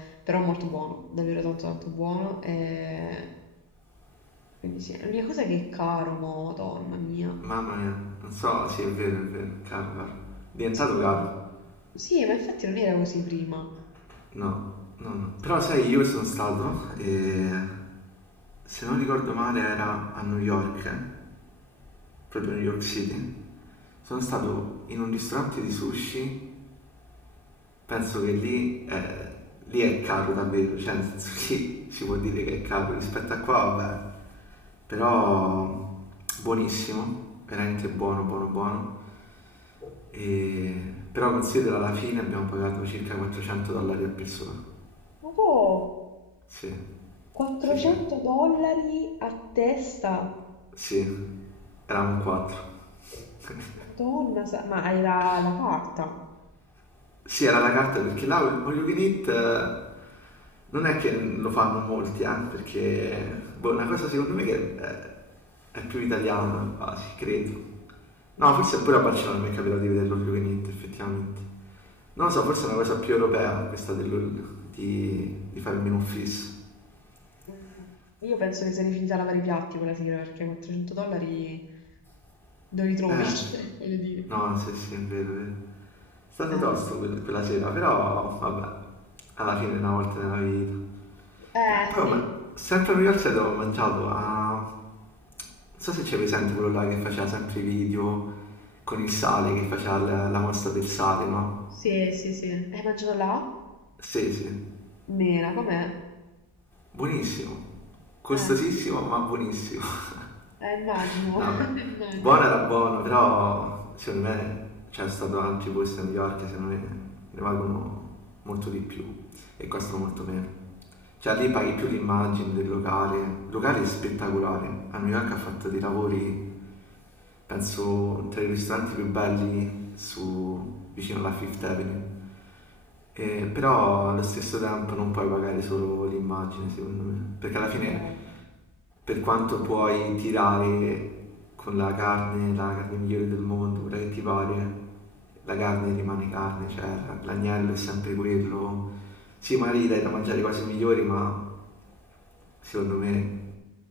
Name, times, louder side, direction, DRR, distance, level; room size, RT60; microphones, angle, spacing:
voice 1, 0.0-3.3 4.6-7.4 10.7-11.3 11.9-13.7 45.2-45.9 47.3-50.3 53.7-56.1 68.4-68.5 77.5-77.9 78.2-81.6 82.7-84.2 86.5-86.9 91.4-92.2 101.7-103.5 105.1-105.9 108.3-108.7 110.6-112.2 133.3-133.4 137.6-138.1, left 5 dB, 55° left, 5 dB, 1.1 m, -27 dB
voice 2, 7.4-10.1 10.5-11.3 14.1-14.6 15.0-17.8 18.7-21.1 22.3-23.3 24.0-26.4 27.9-34.0 34.9-35.8 36.4-37.2 37.5-38.9 39.1-39.2 39.8-44.6 46.5-46.8 47.8-48.0 50.8-51.2 51.9-52.6 53.0-53.9 55.2-55.4 57.3-60.3 60.7-65.1 65.7-67.6 68.4-71.3 72.2-76.5 83.1-83.4 84.3-85.5 86.3-88.7 89.4-90.8 91.4-92.2 92.6-94.7 95.8-98.2 98.9-101.5 104.0-104.6 106.9-107.6 108.2-110.3 110.9-111.7 112.2-114.6 114.9-117.0 117.3-118.0 118.4-120.5 121.2-126.4 127.5-130.7 131.0-132.0 133.2-138.4 139.1-141.1 141.6-144.7 145.4-151.4 152.6-153.3, left 1 dB, 5° left, -2 dB, 3.4 m, -27 dB
10.5 x 7.2 x 7.8 m, 1.1 s
cardioid pair, 55°, 48 cm